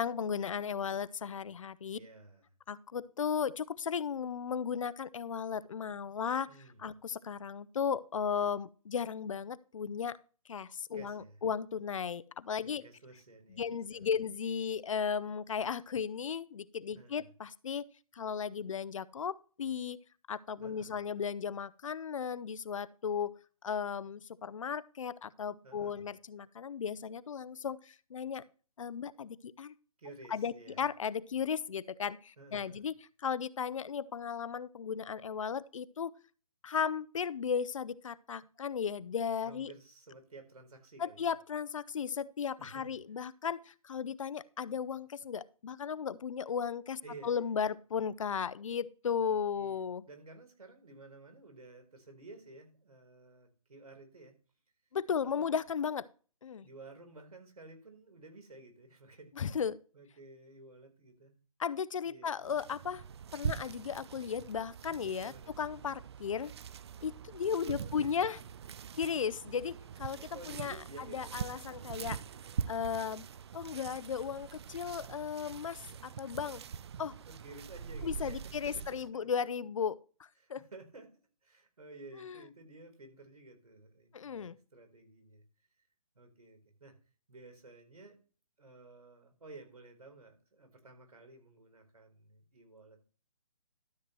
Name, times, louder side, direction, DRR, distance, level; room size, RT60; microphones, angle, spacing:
voice 1, 0.0-2.0 2.7-6.5 6.8-10.2 10.5-12.8 13.6-17.9 18.1-20.0 20.3-23.3 23.6-28.4 28.8-29.7 30.3-32.9 33.2-36.1 36.6-39.7 41.0-50.0 54.9-56.1 56.4-56.7 59.4-59.8 61.6-63.0 63.3-66.5 67.0-68.4 69.0-70.2 70.5-70.7 71.1-72.2 72.7-73.2 73.5-76.6 77.0-77.2 78.0-80.0 80.5-80.6 82.2-82.4 84.1-84.6, left 7 dB, 60° left, 18 dB, 0.6 m, -35 dB
voice 2, 1.9-2.5 6.5-6.8 10.9-11.4 12.6-14.2 16.9-17.3 20.6-21.0 25.6-26.1 30.0-30.8 32.4-32.9 39.4-41.3 42.6-43.0 47.0-47.6 49.5-54.4 55.2-55.6 56.6-59.6 59.9-61.4 62.0-62.4 65.2-65.6 67.5-68.3 70.3-71.5 77.2-79.3 80.4-81.1 81.4-85.4 85.8-85.9 86.1-87.0 87.3-88.2 88.6-93.0, right 2 dB, 75° right, 5 dB, 3.9 m, -53 dB
sound 1, 62.4-79.1, right 7 dB, 45° right, 0.6 m, -43 dB
13.0 x 8.0 x 3.1 m, 0.37 s
figure-of-eight pair, 145°, 19 cm